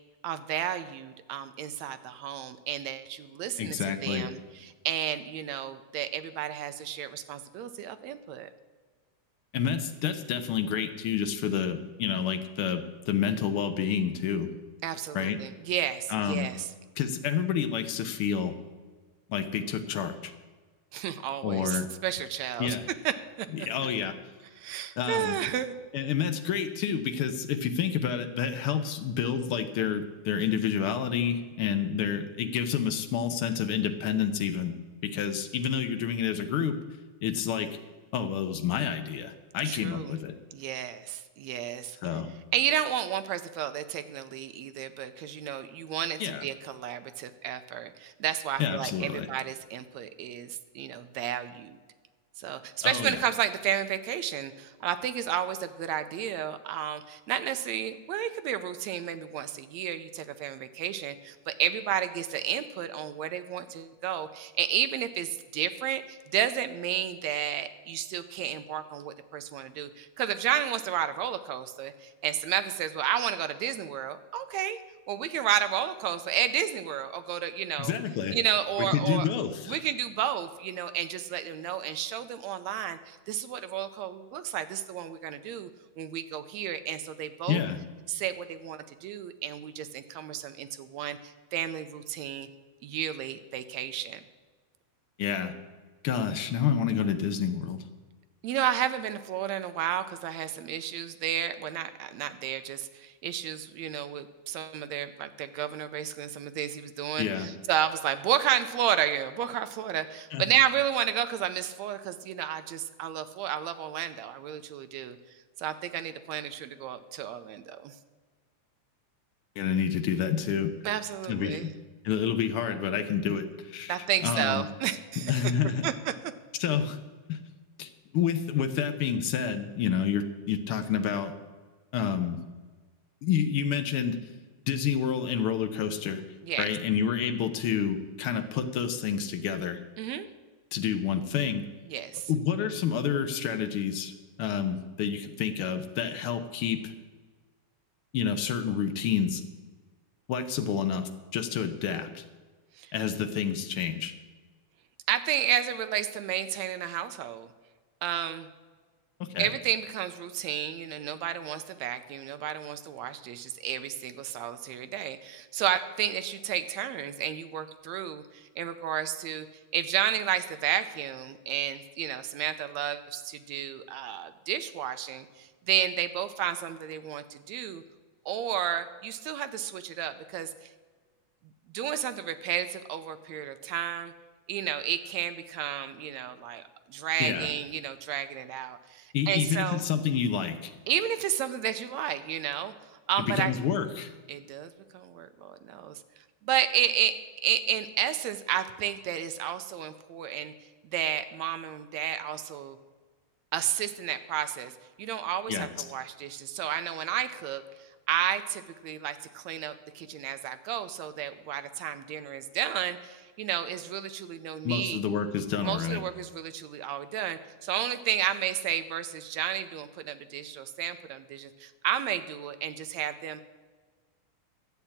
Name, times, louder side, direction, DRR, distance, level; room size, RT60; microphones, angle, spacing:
voice 1, 0.2-8.5 14.8-16.7 20.9-22.8 23.1-23.7 24.6-25.8 39.6-40.1 40.5-42.0 42.5-51.8 52.4-74.8 75.1-77.9 78.3-79.3 79.7-85.7 86.0-87.6 88.1-92.5 92.8-94.2 98.4-115.2 115.6-118.0 120.8-121.7 123.9-125.4 125.8-126.1 136.4-136.7 140.0-140.3 141.9-142.3 152.8-152.9 155.1-157.5 158.0-158.5 159.4-169.5 169.7-177.8 178.3-180.7 181.7-184.1 184.5-186.6 186.9-189.8 190.9-192.7 193.1-193.5 194.3-196.0 196.4-197.1 197.4-200.5 200.9-202.8 203.5-204.7 205.0-215.0 215.6-223.4, right 11 dB, 75° right, 11 dB, 1.8 m, -31 dB
voice 2, 3.6-4.3 9.5-14.5 15.1-15.4 16.1-16.5 17.0-18.5 19.3-20.3 21.4-21.9 22.6-22.9 23.5-24.2 25.0-25.4 25.9-34.7 35.0-36.8 37.2-37.8 38.1-40.4 42.0-42.3 46.2-46.4 48.6-49.3 52.8-53.2 77.8-78.4 78.8-79.8 87.5-87.8 95.2-95.5 96.0-97.8 107.2-107.5 110.3-110.4 119.6-120.7 121.3-121.7 122.0-124.0 124.2-124.6 125.3-125.9 126.6-127.0 127.3-127.4 127.8-131.3 131.9-132.4 133.2-134.2 134.7-136.2 136.6-139.8 140.7-141.7 142.3-144.1 144.4-146.9 148.1-149.4 150.3-152.2 152.9-154.1 159.2-159.5 187.2-187.5 189.1-190.7 193.3-194.1 205.5-205.7 214.6-216.0, left 8 dB, 75° left, 8 dB, 1.2 m, -29 dB
12.0 x 8.1 x 8.5 m, 1.4 s
omnidirectional pair, 3.5 m